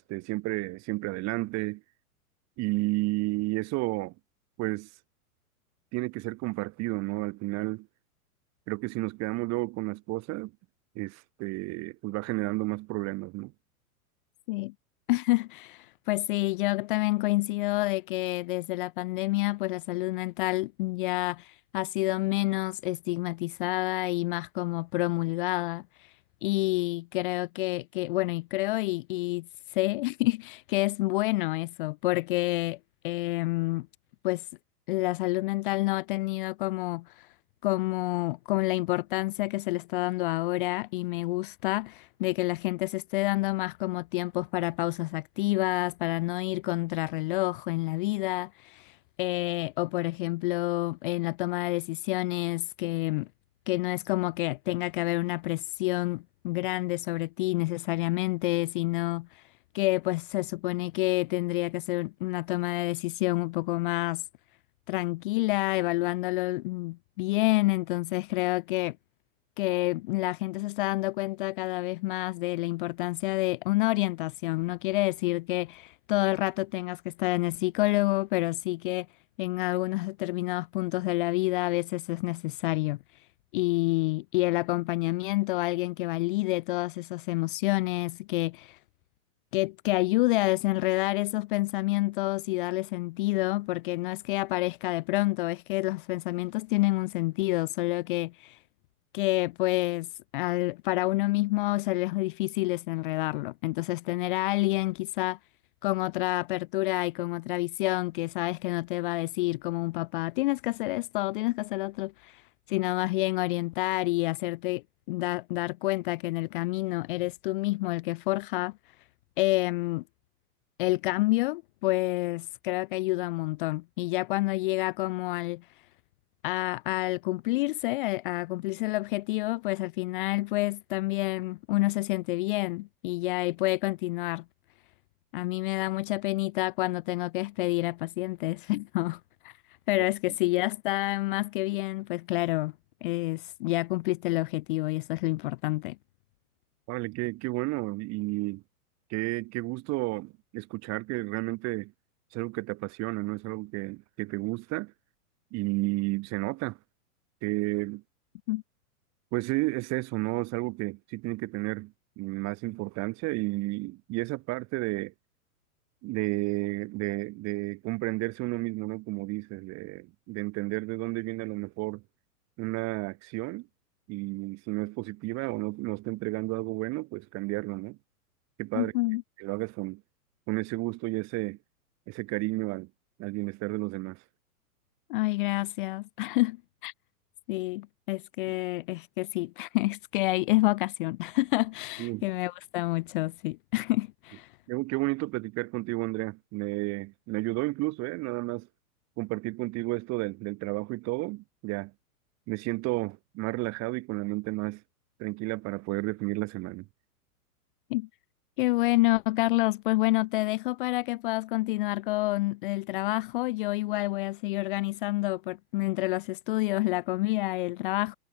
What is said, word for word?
este, siempre, siempre adelante. Y eso, pues, tiene que ser compartido, ¿no? Al final, creo que si nos quedamos luego con las cosas, este, pues va generando más problemas, ¿no? Sí. Pues sí, yo también coincido de que desde la pandemia, pues la salud mental ya ha sido menos estigmatizada y más como promulgada. Y creo que, que bueno, y creo y, y sé que es bueno eso, porque em, pues la salud mental no ha tenido como como con la importancia que se le está dando ahora, y me gusta de que la gente se esté dando más como tiempos para pausas activas, para no ir contra reloj en la vida, eh, o por ejemplo en la toma de decisiones, que, que no es como que tenga que haber una presión grande sobre ti necesariamente, sino que pues se supone que tendría que ser una toma de decisión un poco más tranquila, evaluándolo mm, bien. Entonces creo que, que la gente se está dando cuenta cada vez más de la importancia de una orientación. No quiere decir que todo el rato tengas que estar en el psicólogo, pero sí que en algunos determinados puntos de la vida a veces es necesario. Y, y el acompañamiento, alguien que valide todas esas emociones, que que, que ayude a desenredar esos pensamientos y darle sentido, porque no es que aparezca de pronto, es que los pensamientos tienen un sentido, solo que, que pues al- para uno mismo se le es difícil desenredarlo. Entonces tener a alguien quizá con otra apertura y con otra visión, que sabes que no te va a decir como un papá, tienes que hacer esto, tienes que hacer otro, sino más bien orientar y hacerte da- dar cuenta que en el camino eres tú mismo el que forja em, el cambio, pues creo que ayuda un montón. Y ya cuando llega como al, a- al cumplirse, a, a cumplirse el objetivo, pues al final pues también uno se siente bien y ya y puede continuar. A mí me da mucha penita cuando tengo que despedir a pacientes, pero, pero es que si ya está más que bien, pues claro, es, ya cumpliste el objetivo y eso es lo importante. Órale, qué, qué bueno y qué, qué gusto escuchar que realmente es algo que te apasiona, ¿no? Es algo que, que te gusta y se nota que, pues e- es eso, ¿no? Es algo que sí tiene que tener más importancia y, y esa parte de, de, de, de comprenderse uno mismo, ¿no? Como dices, de, de entender de dónde viene a lo mejor una acción y si no es positiva o no, no está entregando algo bueno, pues cambiarlo, ¿no? Qué padre que Ujú. que lo hagas con, con ese gusto y ese, ese cariño al, al bienestar de los demás. Ay, gracias. Sí, es que, es que sí, es que hay, es vocación, Sí, que me gusta mucho, sí. qué, qué bonito platicar contigo, Andrea. Me, me ayudó incluso, ¿eh? Nada más compartir contigo esto del, del trabajo y todo. Ya me siento más relajado y con la mente más tranquila para poder definir la semana. Qué bueno, Carlos. Pues bueno, te dejo para que puedas continuar con el trabajo. Yo igual voy a seguir organizando por- entre los estudios, la comida y el trabajo.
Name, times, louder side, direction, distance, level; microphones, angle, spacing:
voice 1, 0.0-1.8 2.6-4.1 4.6-4.9 5.9-7.9 8.7-10.5 11.0-13.5 146.9-148.6 149.1-151.9 152.3-154.9 155.5-156.8 157.4-158.0 159.3-165.1 166.0-172.0 172.6-173.7 174.1-178.0 178.6-178.9 179.4-180.0 180.5-181.6 182.1-182.9 183.2-184.2 192.0-192.3 194.7-198.7 199.2-201.9 202.5-204.8 205.2-206.9, right 22 dB, 35° right, 4.1 m, -32 dB
voice 2, 15.1-26.1 26.4-32.8 33.0-33.9 34.2-34.5 34.9-37.3 37.6-53.3 53.7-59.4 59.7-64.2 64.9-69.0 69.6-79.1 79.4-83.0 83.5-88.8 89.5-98.6 99.1-105.4 105.8-112.4 112.7-118.7 119.4-120.0 120.8-125.6 126.4-134.4 135.3-139.5 139.9-142.7 143.0-146.0 158.5-158.6 178.7-179.2 185.1-186.6 186.8-186.9 187.5-194.5 207.9-208.1 208.6-218.1, left 20 dB, 35° left, 0.5 m, -28 dB
hypercardioid pair, 130°, 45 cm